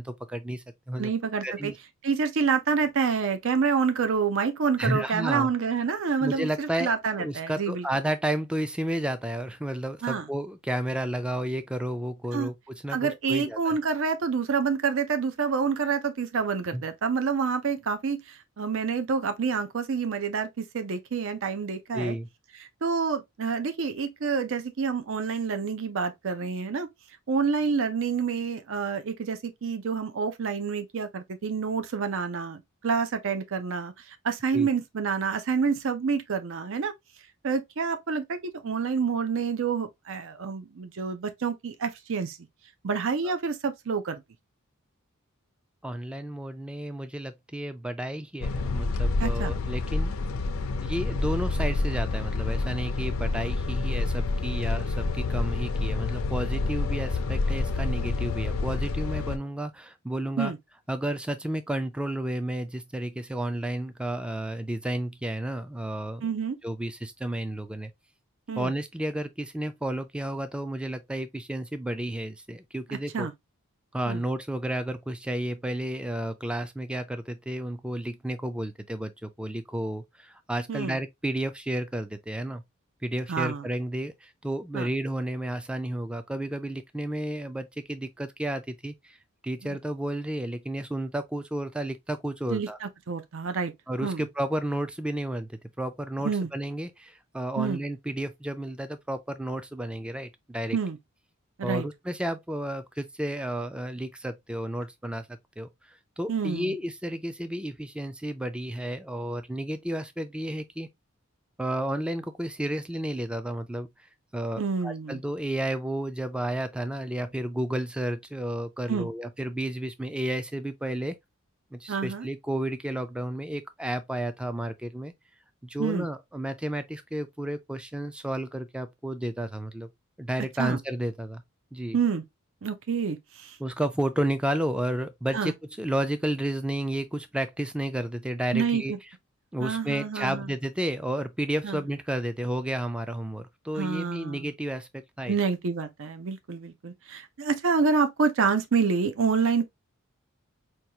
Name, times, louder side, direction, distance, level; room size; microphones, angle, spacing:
voice 1, 0.0-1.1 1.4-1.8 4.8-5.5 6.2-13.8 16.7-16.8 21.9-22.3 34.5-34.7 43.2-43.3 45.8-50.1 50.8-60.5 60.9-66.3 66.6-67.9 68.6-73.3 73.9-82.6 83.0-89.2 89.4-92.8 93.9-95.5 95.8-100.8 101.6-105.3 105.6-110.9 111.6-113.9 114.3-121.1 121.7-125.1 125.6-129.9 130.2-131.4 131.7-132.0 133.6-138.9 139.5-145.4, right 1 dB, 5° right, 0.3 m, -32 dB
voice 2, 1.0-1.7 2.0-7.9 10.0-10.2 12.3-12.5 12.9-22.1 22.6-26.9 27.3-36.9 37.4-42.4 42.8-44.2 49.2-49.5 60.4-60.6 66.2-66.6 68.5-68.7 73.1-73.3 74.1-74.2 80.7-81.0 83.3-83.6 84.7-84.9 89.7-89.8 92.5-93.7 94.0-94.3 96.2-96.5 97.6-97.8 100.7-101.0 101.6-101.9 106.3-106.7 114.6-115.2 118.9-119.1 121.9-122.3 125.8-126.1 130.6-130.8 131.9-132.2 132.6-133.6 135.3-135.5 138.5-139.0 139.6-140.5 141.6-141.8 143.8-144.5 145.3-149.6, right 5 dB, 65° right, 0.5 m, -28 dB
sound 1, 48.4-59.4, left 3 dB, 70° left, 0.5 m, -28 dB
4.5 x 2.3 x 2.7 m
head